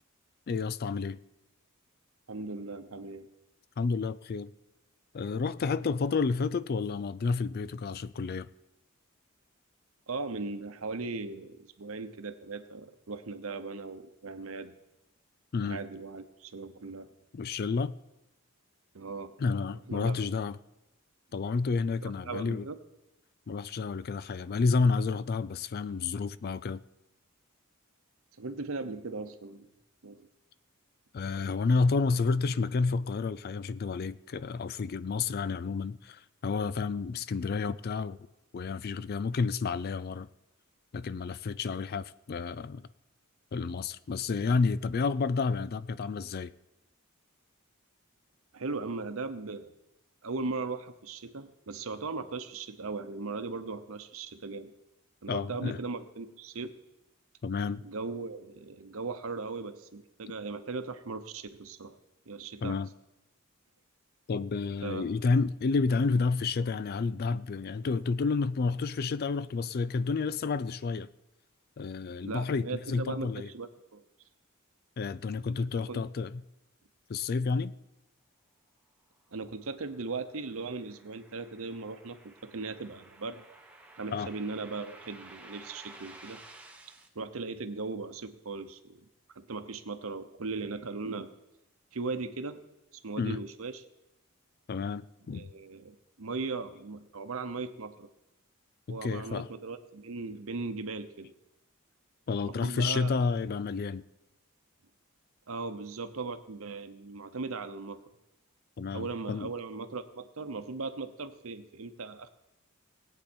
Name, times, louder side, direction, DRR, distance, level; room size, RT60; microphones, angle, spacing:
voice 1, 0.5-1.2 3.8-4.5 5.1-8.5 15.5-15.8 17.3-17.9 19.4-20.6 21.3-22.7 23.5-26.8 31.1-38.2 38.5-40.3 40.9-42.8 43.5-46.5 55.3-55.8 57.4-57.8 62.6-62.9 64.3-71.1 71.8-73.5 75.0-76.4 77.1-77.7 84.1-84.3 93.2-93.4 94.7-95.5 98.9-99.5 102.3-104.0 108.8-109.5, left 4 dB, 45° left, 16 dB, 0.4 m, -30 dB
voice 2, 2.3-3.3 10.1-14.8 15.6-17.1 18.9-19.3 19.9-20.2 22.0-22.8 28.4-29.7 30.0-30.3 48.5-49.7 50.2-54.7 55.2-56.8 57.8-62.0 62.3-62.8 64.8-65.1 72.2-74.0 75.6-76.0 79.3-83.4 84.0-86.4 87.1-89.0 89.3-91.3 91.9-92.6 92.9-93.8 95.3-98.1 98.9-101.3 102.4-103.1 105.5-108.0 108.9-112.3, right 3 dB, 70° right, 10 dB, 0.9 m, -38 dB
sound 1, 79.3-87.1, right 2 dB, 5° right, 1.0 m, -53 dB
19.0 x 8.5 x 4.4 m, 0.95 s
head